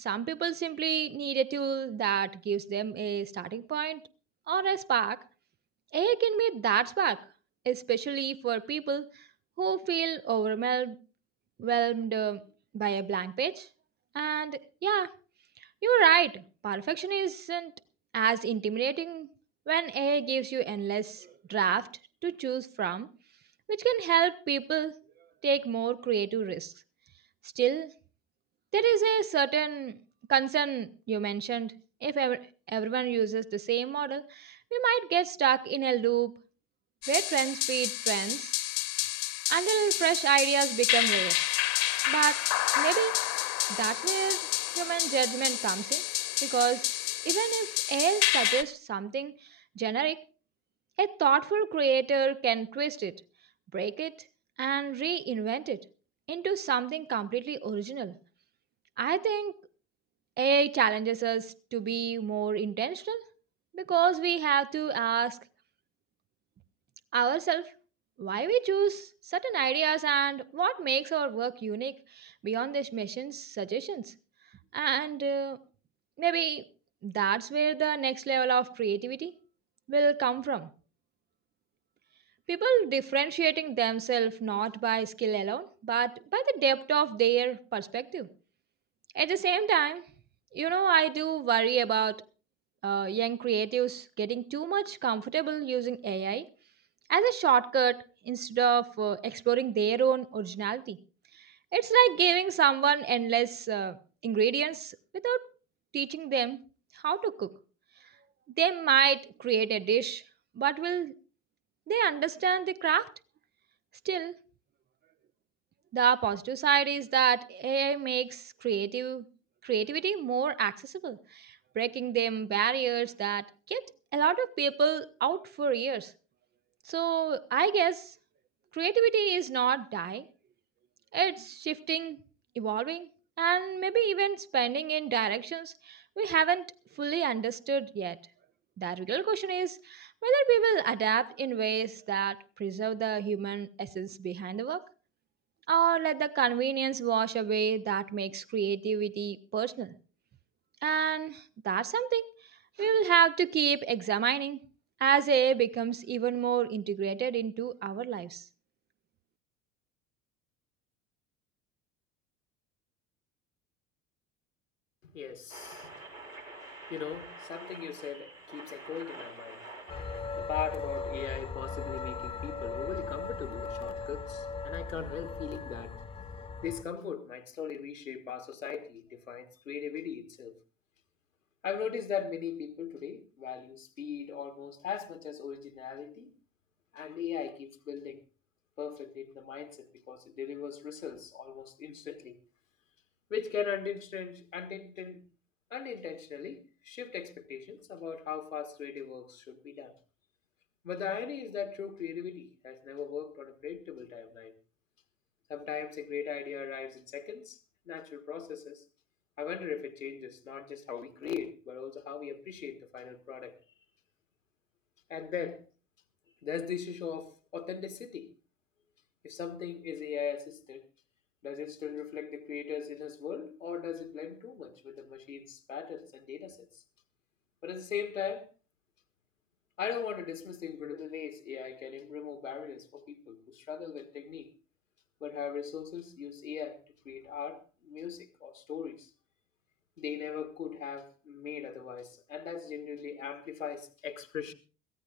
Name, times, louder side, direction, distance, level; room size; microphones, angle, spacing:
voice 1, 0.0-4.0 4.5-5.2 5.9-7.2 7.7-9.1 9.6-10.9 11.6-12.4 12.7-13.7 14.1-15.1 15.8-17.7 18.1-19.3 19.7-21.9 22.2-23.1 23.7-24.9 25.4-26.7 27.6-27.9 28.7-30.0 30.3-31.7 32.0-36.3 37.1-38.5 39.5-41.4 42.1-42.4 42.8-43.2 43.8-44.5 44.8-46.0 46.4-46.9 47.2-49.3 49.8-50.2 51.0-53.1 53.7-54.1 54.6-55.8 56.3-58.1 59.0-59.5 60.4-63.2 63.7-65.4 67.1-67.7 68.2-74.0 74.7-75.6 76.2-76.6 77.0-79.4 79.9-80.7 82.5-88.3 89.1-90.1 90.5-92.2 92.8-96.5 97.1-98.0 98.3-101.0 101.7-104.0 104.2-105.5 105.9-106.6 106.9-107.5 108.6-110.2 110.6-111.1 111.9-113.1 114.0-114.4 115.9-119.2 119.6-123.8 124.1-126.1 126.9-128.1 128.7-130.2 131.1-132.2 132.6-133.1 133.4-136.7 137.0-138.2 138.8-144.8 145.7-149.9 150.8-152.3 152.8-154.6 155.0-158.4, right 8 dB, 25° right, 0.7 m, -28 dB
sound 1, 37.0-48.6, left 18 dB, 50° left, 1.2 m, -29 dB
voice 2, 165.1-165.9 166.9-176.0 176.6-180.6 181.6-186.3 186.9-188.2 188.8-192.4 193.3-195.2 195.7-196.6 196.8-199.9 200.8-204.5 205.5-207.6 207.9-208.8 209.4-213.5 215.1-215.6 216.4-218.3 219.2-220.8 221.4-226.7 227.6-228.5 229.8-234.5 235.2-236.8 237.0-239.1 240.0-244.5, left 7 dB, 80° left, 1.5 m, -39 dB
sound 2, 165.5-170.4 170.7-170.8, right 2 dB, 85° right, 4.1 m, -47 dB
sound 3, 169.9-176.8, left 5 dB, 15° left, 0.7 m, -38 dB
22.0 x 15.0 x 2.4 m
figure-of-eight pair, 65°, 38 cm